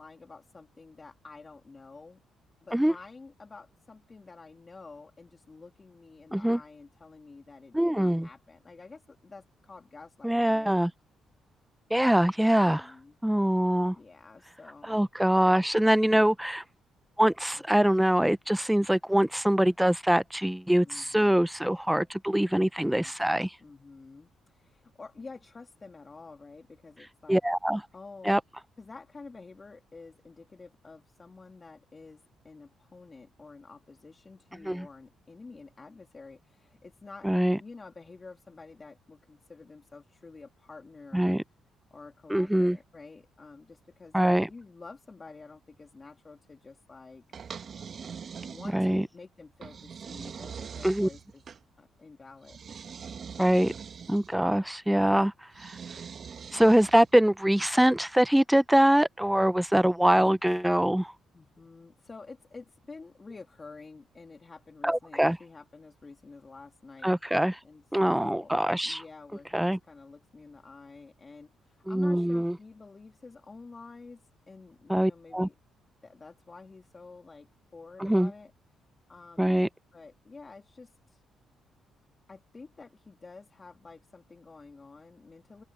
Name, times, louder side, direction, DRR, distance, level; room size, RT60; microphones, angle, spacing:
voice 1, 0.0-2.2 2.6-10.8 12.4-13.2 14.0-15.0 20.8-21.5 22.8-23.1 23.6-27.4 27.9-28.4 28.8-37.3 37.6-41.4 41.9-47.2 48.4-51.4 51.8-52.6 61.3-67.1 67.6-68.5 68.8-75.5 76.0-78.5 79.1-79.6 79.9-81.2 82.3-85.6, left 4 dB, 30° left, 2.8 m, -49 dB
voice 2, 7.7-8.3 10.2-10.9 11.9-12.9 13.2-14.0 14.9-16.6 17.2-23.5 27.3-27.8 28.2-28.4 34.6-34.9 37.2-37.6 41.1-41.4 42.3-42.8 44.1-44.5 48.7-49.0 50.8-51.1 53.4-53.7 54.1-55.3 55.6-55.8 56.5-61.1 64.8-65.4 67.0-67.6 67.9-69.0 69.5-69.8 71.9-72.5 74.9-75.5 78.0-78.3 79.4-79.7, right 1 dB, 5° right, 0.8 m, -24 dB
sound 1, 47.3-49.0 49.6-51.6 52.4-54.3 55.5-57.1, right 6 dB, 50° right, 1.4 m, -43 dB
open air
cardioid pair, 90°, 0 cm